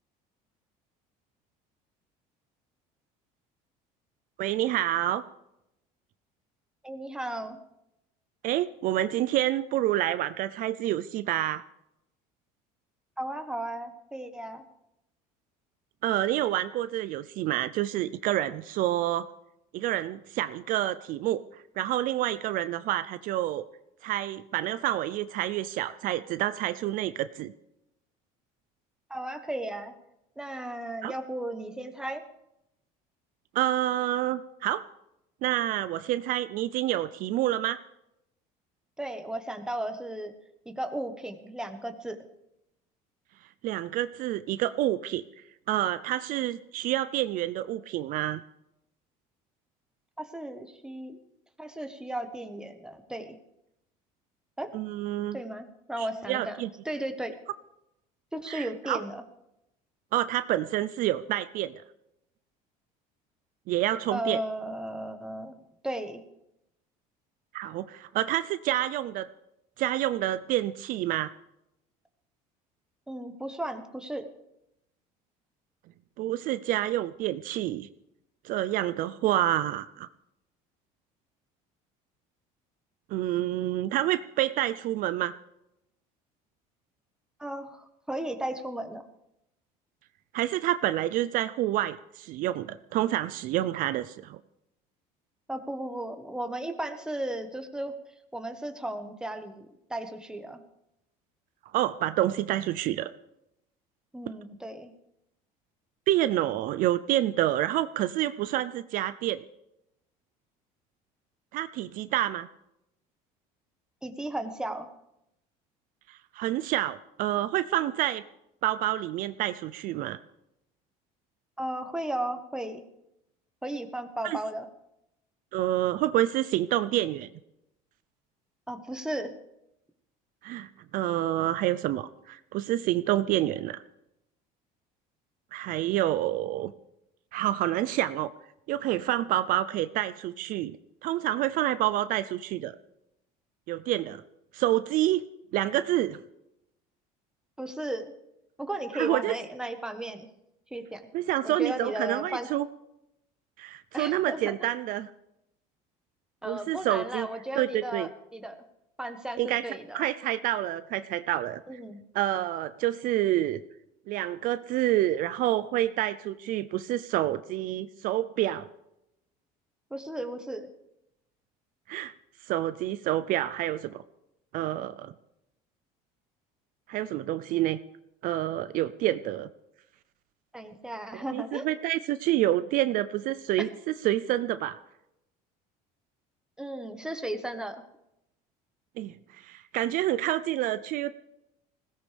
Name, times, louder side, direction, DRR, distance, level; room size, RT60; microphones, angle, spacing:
voice 1, 4.4-5.2 8.4-11.7 16.0-19.3 19.7-23.6 24.0-27.5 31.0-31.1 33.5-34.9 35.4-37.8 43.6-45.2 45.7-48.4 54.7-55.4 56.0-56.7 58.5-59.0 60.1-61.8 63.7-64.4 67.5-69.3 69.8-71.3 76.2-77.9 78.4-80.1 83.1-85.3 90.3-94.4 101.7-103.1 106.1-109.4 111.5-112.5 116.1-118.2 118.6-120.2 124.2-124.4 125.5-127.3 130.4-133.8 135.5-136.7 137.3-138.3 138.7-140.8 141.0-142.8 143.7-144.2 144.5-145.2 145.5-146.2 148.9-149.3 151.1-152.7 153.6-155.1 156.4-157.3 157.6-158.1 159.4-159.6 159.9-161.6 162.1-163.6 164.1-168.7 171.9-172.1 172.4-174.0 174.5-175.1 176.9-177.8 178.2-179.5 181.1-184.8 189.0-191.1, right 14 dB, 60° right, 14 dB, 0.5 m, -28 dB
voice 2, 6.8-7.6 13.2-14.6 29.1-29.9 30.4-32.2 39.0-40.3 40.6-42.2 50.2-51.2 51.6-53.4 54.6-54.7 55.3-57.4 58.3-59.2 64.1-65.6 65.8-66.2 73.1-74.3 87.4-89.0 95.5-97.9 98.3-100.6 104.1-104.9 114.0-114.9 121.6-122.8 123.6-124.7 128.7-129.3 147.6-148.1 148.6-150.3 150.7-151.0 151.4-152.5 153.9-154.7 156.4-158.6 159.0-160.1 161.7-162.0 169.9-170.7 180.5-181.7 183.6-183.7 186.6-187.8, right 1 dB, 5° right, 6 dB, 1.3 m, -35 dB
20.5 x 16.5 x 3.4 m, 0.85 s
cardioid pair, 125°, 16 cm